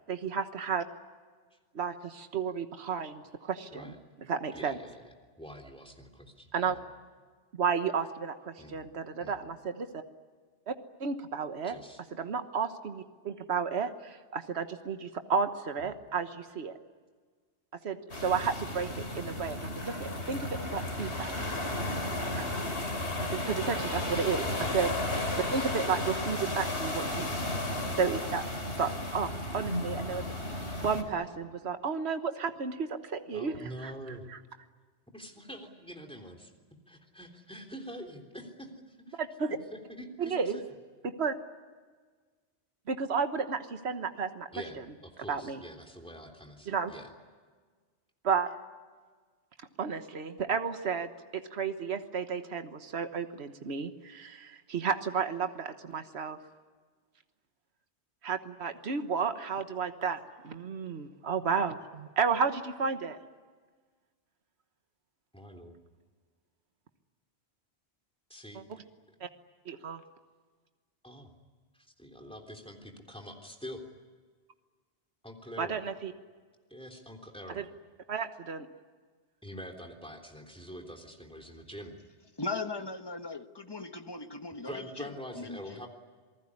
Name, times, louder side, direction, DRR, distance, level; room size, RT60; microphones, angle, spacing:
voice 1, 0.1-0.8 1.7-3.9 4.3-4.8 6.5-6.8 7.5-10.0 10.7-10.8 11.0-11.8 12.2-16.7 17.8-21.3 22.3-22.5 23.2-24.9 25.5-27.3 28.0-28.5 28.8-30.3 30.7-33.5 33.8-33.9 34.3-34.4 39.2-39.6 40.2-40.6 41.2-41.3 42.9-44.5 44.8-44.9 45.3-45.6 46.7-46.9 48.2-48.5 49.8-56.4 58.2-63.2 69.2-69.3 69.6-70.0 75.6-76.1 77.5-77.6 78.1-78.7, right 6 dB, 70° right, 8 dB, 1.5 m, -32 dB
voice 2, 4.5-5.1 5.4-6.8 8.6-8.8 9.2-9.4 11.6-12.0 15.8-15.9 24.6-24.9 25.3-25.6 33.3-34.3 35.1-36.5 36.9-38.7 39.1-39.2 39.7-40.6 44.5-47.1 65.3-65.8 68.3-68.6 71.0-71.3 72.0-73.8 75.2-75.7 76.7-77.6 79.4-82.0 84.6-85.9, equal, 5° left, 4 dB, 3.4 m, -45 dB
sound 1, 18.1-31.0, left 1 dB, 75° left, 3.7 m, -34 dB
voice 3, 82.4-85.8, left 3 dB, 20° left, 7 dB, 1.3 m, -39 dB
28.0 x 19.5 x 9.7 m, 1.5 s
omnidirectional pair, 1.1 m